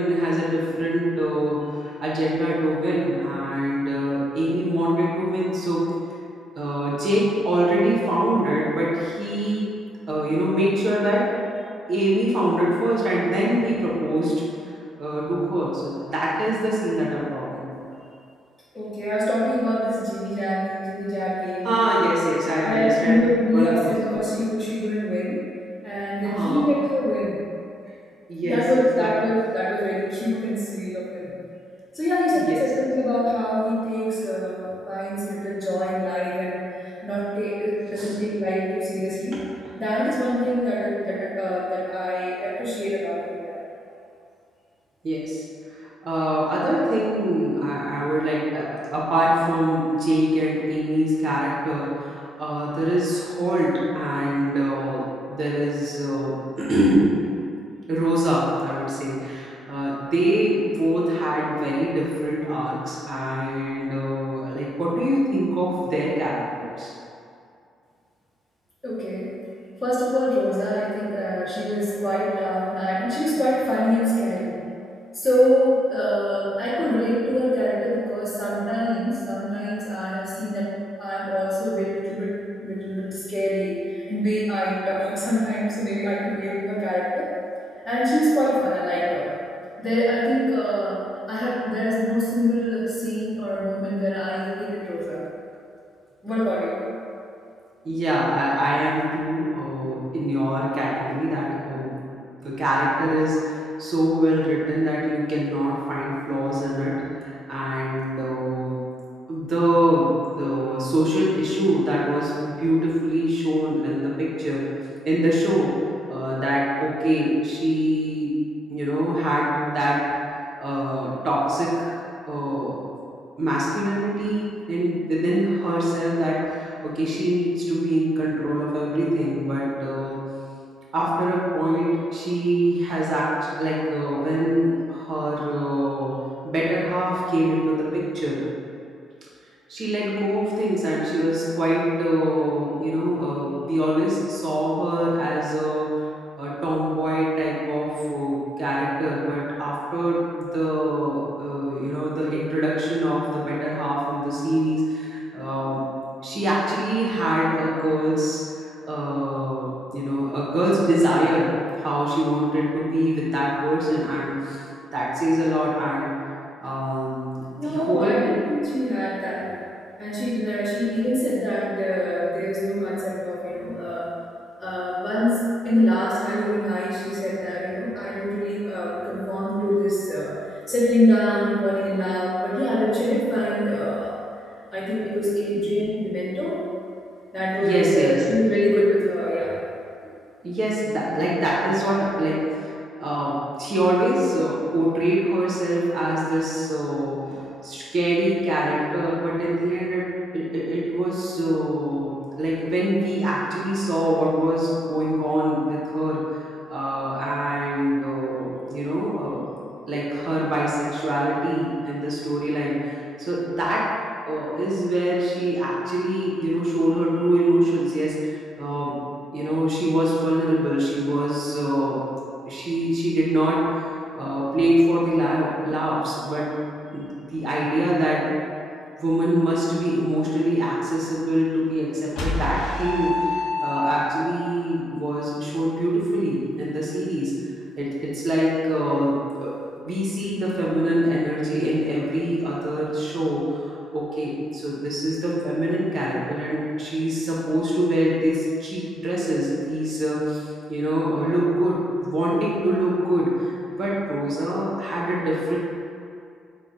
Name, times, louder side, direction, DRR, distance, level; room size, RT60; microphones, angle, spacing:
voice 1, 0.0-5.9 6.5-9.6 10.1-11.2 11.9-14.4 15.0-17.8 21.6-23.1 23.5-24.2 26.2-26.7 28.3-29.1 32.3-32.6 37.9-38.1 45.0-57.1 57.9-66.9 97.8-108.8 109.3-114.6 115.0-115.7 116.1-118.3 118.7-120.0 120.6-121.9 122.3-122.8 123.4-130.2 130.9-136.2 136.4-138.4 139.7-145.9 146.4-155.8 156.2-161.5 161.7-164.6 164.9-166.1 166.6-168.4 185.5-185.6 187.6-188.2 190.0-190.1 190.4-192.7 193.0-200.1 200.3-209.4 209.9-213.8 214.3-219.0 219.3-222.0 222.5-226.5 226.9-228.2 229.0-237.3 237.8-239.1 239.4-239.5 239.8-255.6, equal, 55° right, -5 dB, 1.0 m, -24 dB
voice 2, 18.7-21.8 22.6-25.4 25.8-27.4 28.4-31.3 31.9-39.4 39.7-43.6 68.8-69.3 69.8-74.6 75.1-87.3 87.8-89.3 89.8-91.0 91.3-95.2 96.2-96.7 167.6-169.5 170.0-174.1 174.6-180.3 180.7-184.2 184.7-186.6 187.3-189.8, equal, 10° left, -11 dB, 1.1 m, -24 dB
sound 1, 232.2-234.3, left 2 dB, 85° left, 0.5 m, -26 dB
3.9 x 2.4 x 3.7 m, 2.5 s
cardioid pair, 90°, 0 cm